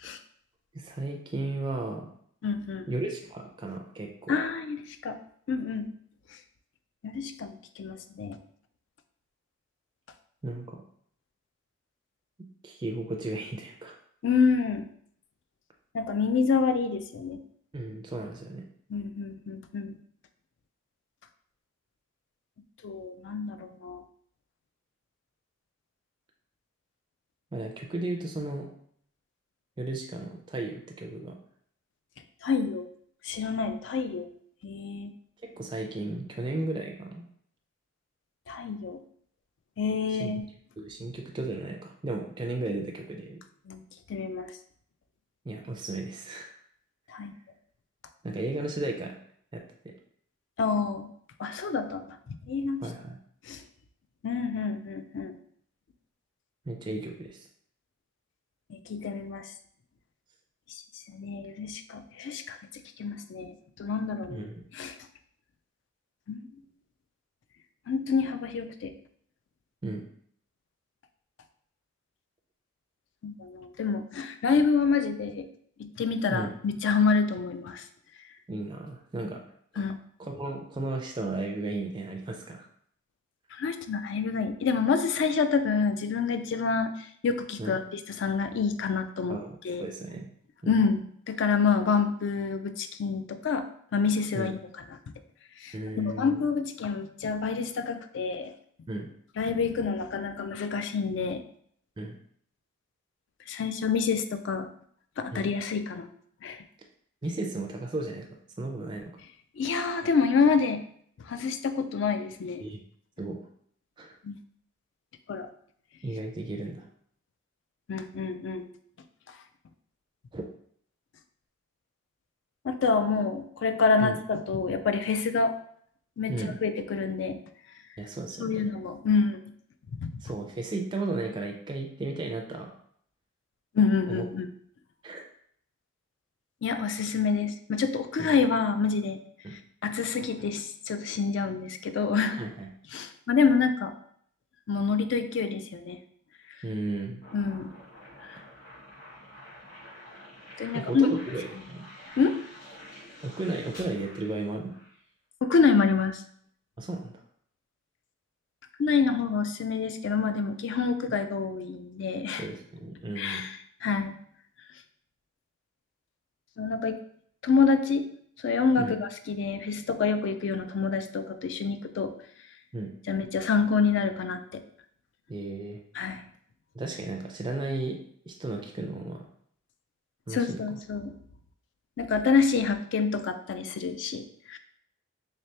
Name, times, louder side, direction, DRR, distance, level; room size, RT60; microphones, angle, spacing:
voice 1, 0.7-2.1 2.9-4.4 10.4-10.8 12.6-14.0 17.7-18.6 27.5-28.7 29.8-31.4 35.4-37.2 40.1-40.3 40.8-43.4 45.5-46.5 48.2-49.2 49.5-49.9 52.8-53.2 56.7-57.5 64.3-64.6 69.8-70.0 76.3-76.5 78.5-79.4 79.7-79.9 80.2-82.7 87.6-87.8 89.3-90.3 90.6-90.8 94.3-94.5 95.7-96.4 98.9-99.1 102.0-102.2 105.3-105.5 107.2-108.3 108.6-109.1 112.6-112.8 113.2-113.4 114.0-114.1 116.0-116.9 120.3-120.4 124.0-124.2 126.3-126.6 128.0-128.7 130.2-132.7 134.1-134.3 135.0-135.2 138.2-138.4 139.4-139.6 142.3-142.7 146.6-147.2 150.7-151.9 153.2-154.7 156.8-157.2 162.3-163.5 168.8-169.0 172.7-172.9 175.3-175.8 176.7-178.0 178.3-179.3 180.3-180.8, right 2 dB, 20° right, 2 dB, 0.3 m, -34 dB
voice 2, 2.4-2.9 4.3-5.2 5.5-5.9 7.0-8.4 14.2-14.8 15.9-17.4 18.9-20.0 22.8-24.0 32.4-32.9 33.2-34.3 34.6-35.1 38.5-39.0 39.8-40.4 43.7-43.8 44.1-44.5 47.1-47.3 50.6-51.1 51.4-52.8 53.5-53.6 54.2-55.4 58.7-59.5 61.1-62.6 63.0-64.4 64.7-64.9 66.3-66.4 67.9-68.9 73.2-75.5 75.8-77.8 79.8-80.0 83.5-86.9 87.2-89.4 89.6-89.8 90.7-93.6 93.9-94.6 95.6-98.5 99.4-101.4 103.5-104.7 105.2-106.1 106.4-106.6 109.6-110.8 111.3-112.6 114.2-114.4 115.3-115.5 117.9-118.7 122.6-125.5 126.2-127.4 128.4-129.4 129.9-130.2 133.7-134.5 136.6-139.2 139.5-142.4 142.9-143.9 144.7-146.0 147.3-147.7 150.6-151.1 152.2-152.4 155.4-156.2 158.8-162.5 163.2-164.1 166.6-167.0 167.4-168.1 168.4-172.1 173.1-174.6 176.0-176.2 180.3-181.1 182.0-184.6, left 5 dB, 60° left, 9 dB, 0.3 m, -27 dB
sound 1, 147.2-155.0, left 1 dB, 40° left, 1.2 m, -48 dB
3.3 x 3.3 x 2.8 m, 0.64 s
head